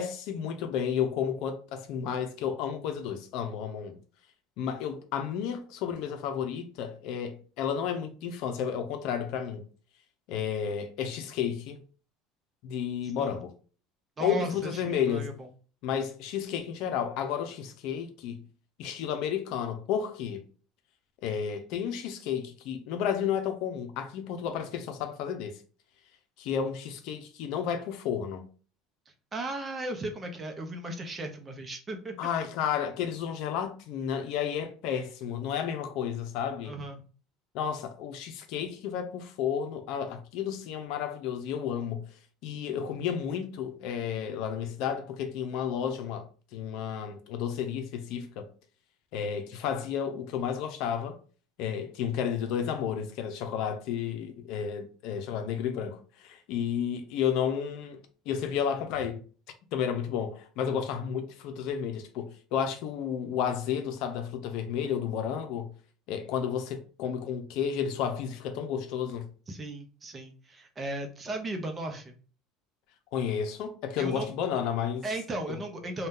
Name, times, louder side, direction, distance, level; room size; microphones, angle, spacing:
voice 1, 0.0-4.0 4.6-9.6 10.3-11.8 12.6-13.5 14.2-15.3 15.8-18.4 18.8-20.5 21.2-25.6 26.4-28.5 32.2-36.8 37.5-42.1 42.4-48.5 49.1-51.2 51.6-58.0 58.3-59.2 59.7-65.7 66.1-69.3 73.1-75.1, left 8 dB, 65° left, 0.6 m, -32 dB
voice 2, 14.2-15.5 29.3-32.2 36.6-37.0 69.5-72.1 74.0-74.3 75.0-76.1, right 1 dB, 25° right, 0.7 m, -36 dB
2.7 x 2.3 x 3.6 m
cardioid pair, 130°, 0 cm